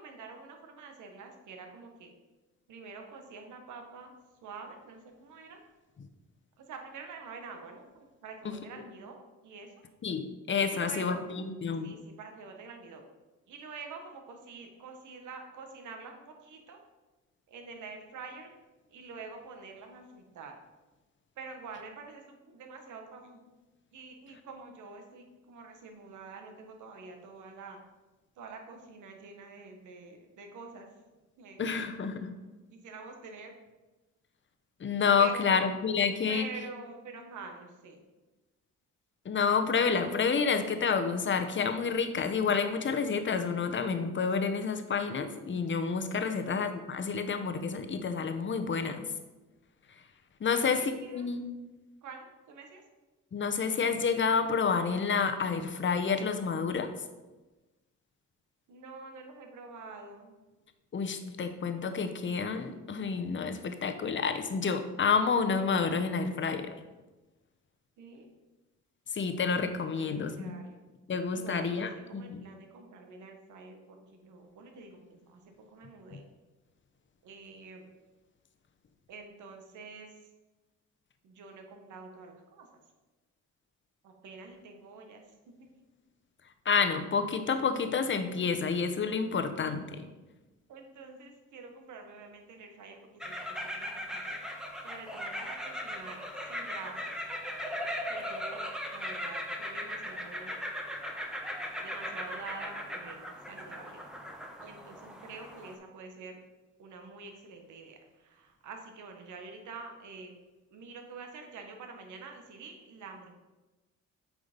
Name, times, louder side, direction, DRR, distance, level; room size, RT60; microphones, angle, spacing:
voice 1, 0.0-2.1 2.7-4.1 4.4-5.6 6.6-9.7 10.7-11.2 11.8-13.0 13.5-16.8 17.5-18.5 18.9-20.6 21.3-23.4 23.9-27.8 28.4-30.9 31.4-31.8 32.7-33.5 35.2-35.7 36.3-38.0 46.2-46.6 50.5-50.7 51.0-51.3 52.0-52.8 58.7-60.3 68.0-68.3 69.9-70.8 71.3-76.2 77.2-77.9 79.1-80.1 81.2-82.7 84.0-85.2 85.6-85.7 90.7-94.4 94.8-97.2 98.1-98.7 98.9-100.6 101.8-104.0 104.6-106.4 106.8-110.3 110.7-113.3, right 4 dB, 75° right, 4 dB, 1.5 m, -47 dB
voice 2, 10.0-11.9 31.6-32.3 34.8-36.5 39.2-49.0 50.4-51.4 53.3-56.9 60.9-66.7 69.1-70.5 71.1-72.4 86.6-90.0, left 5 dB, 40° left, 8 dB, 1.0 m, -29 dB
sound 1, 93.2-105.7, equal, ahead, 1.3 m, -38 dB
8.0 x 4.8 x 5.3 m, 1.1 s
cardioid pair, 90°, 30 cm